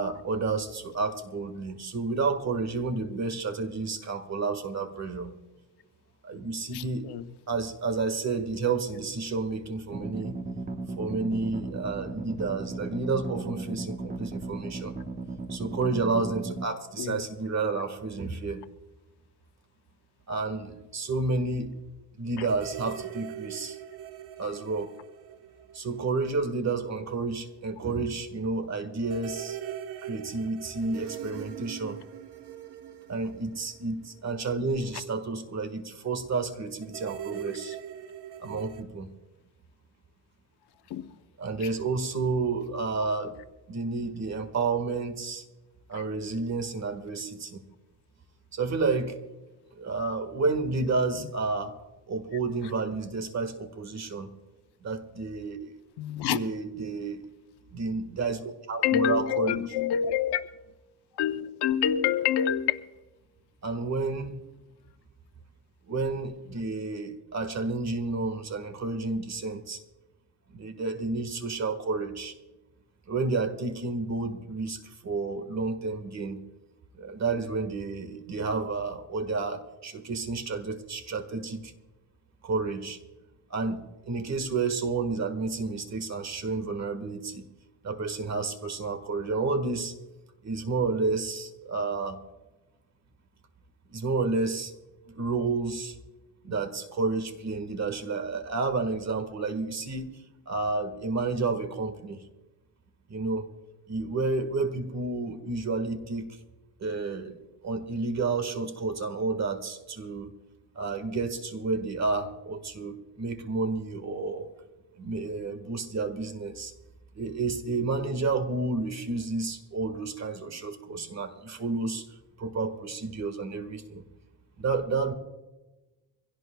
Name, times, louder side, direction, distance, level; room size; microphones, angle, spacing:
voice 1, 0.0-5.3 6.2-7.1 7.5-10.4 10.9-15.0 15.5-18.6 20.3-21.7 22.2-23.8 24.4-24.9 25.7-29.6 30.0-32.0 33.1-37.8 38.4-39.1 41.4-43.4 43.7-45.4 45.9-47.6 48.5-49.2 49.7-51.7 52.1-54.3 54.8-55.7 56.2-57.3 57.7-59.6 63.6-64.4 65.9-69.8 70.5-72.3 73.1-76.4 76.9-81.7 82.4-83.0 83.5-87.4 87.8-89.9 90.4-92.2 93.9-94.7 95.1-96.0 96.4-100.1 100.4-102.2 103.1-103.5 103.9-106.3 106.8-107.4 107.6-110.3 110.7-114.5 115.0-116.7 117.1-122.1 122.4-124.0 124.6-125.1, right 3 dB, 45° right, 1.7 m, -30 dB
voice 2, 6.7-7.3 17.0-17.2 22.4-22.5 40.9-41.1 41.6-41.7 45.9-46.0 56.0-56.4 58.8-60.5 61.1-62.8, left 9 dB, 90° left, 0.9 m, -27 dB
sound 1, 9.9-16.7, right 2 dB, 25° right, 1.1 m, -36 dB
sound 2, 22.5-26.2 26.5-26.6 29.1-34.5 36.8-38.8, right 10 dB, 85° right, 1.2 m, -41 dB
24.0 x 16.5 x 2.3 m
cardioid pair, 115°, 39 cm